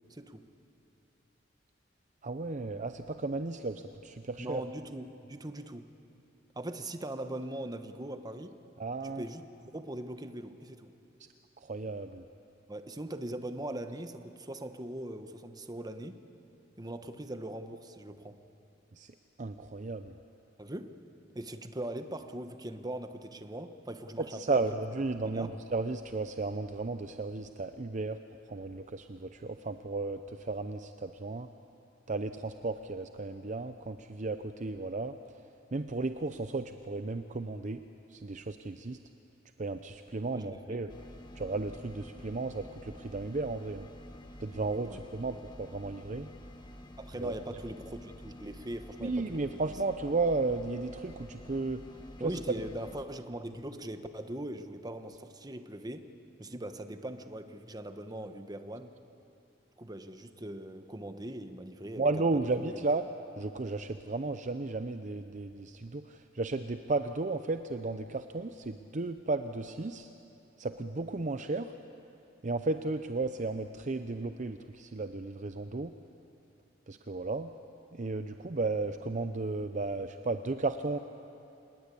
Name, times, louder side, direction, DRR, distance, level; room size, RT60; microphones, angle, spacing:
voice 1, 0.1-0.5 4.4-5.9 6.6-8.5 9.0-9.5 9.7-10.9 12.7-16.2 16.8-18.4 20.6-20.9 21.3-24.6 25.2-25.5 40.2-40.8 44.8-45.4 47.0-49.4 50.0-50.1 52.2-56.1 56.4-58.9 59.8-62.1 62.3-62.9, right 1 dB, 20° right, 8 dB, 1.2 m, -41 dB
voice 2, 2.2-4.6 8.8-9.2 11.6-12.2 19.0-19.1 19.4-20.1 24.3-28.2 28.5-31.5 32.1-35.2 35.7-37.8 38.1-39.0 39.6-40.9 41.4-43.9 44.4-46.3 47.2-47.3 49.0-51.8 52.2-52.3 62.0-63.0 63.4-70.1 70.6-71.7 72.4-75.9 76.9-77.5 77.9-81.0, right 3 dB, 40° right, 9 dB, 0.6 m, -34 dB
sound 1, 40.9-53.0, left 1 dB, 25° left, 1.5 m, -49 dB
27.5 x 20.0 x 8.5 m, 2.8 s
head